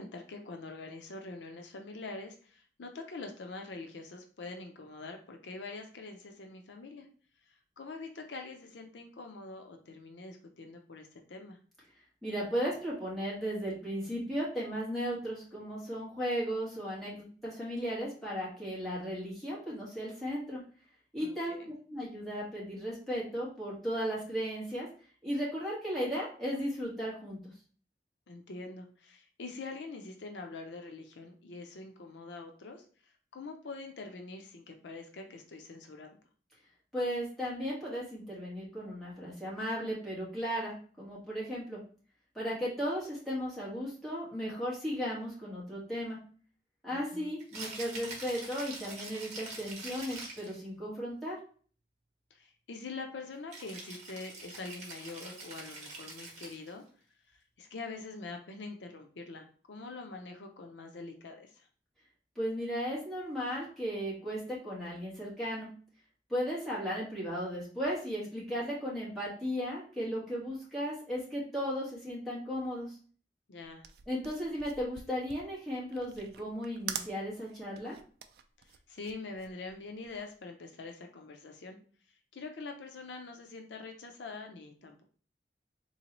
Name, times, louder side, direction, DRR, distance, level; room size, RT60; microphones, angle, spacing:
voice 1, 0.0-7.1 7.8-11.6 21.2-21.7 28.3-32.9 33.3-36.1 46.9-47.3 52.3-56.8 57.3-61.7 73.5-73.9 78.9-81.8 82.3-85.0, left 3 dB, 85° left, 4 dB, 0.5 m, -44 dB
voice 2, 12.2-20.6 21.1-24.9 25.2-27.4 36.9-41.8 42.3-46.2 46.8-51.4 62.3-65.7 66.3-73.0 74.1-78.0, equal, ahead, -7 dB, 1.4 m, -35 dB
Rattle (instrument), 47.4-50.6 53.5-56.7, right 3 dB, 40° right, 1.0 m, -45 dB
sound 1, 73.6-80.3, right 8 dB, 60° right, 0.3 m, -45 dB
3.7 x 2.7 x 2.9 m, 0.42 s
head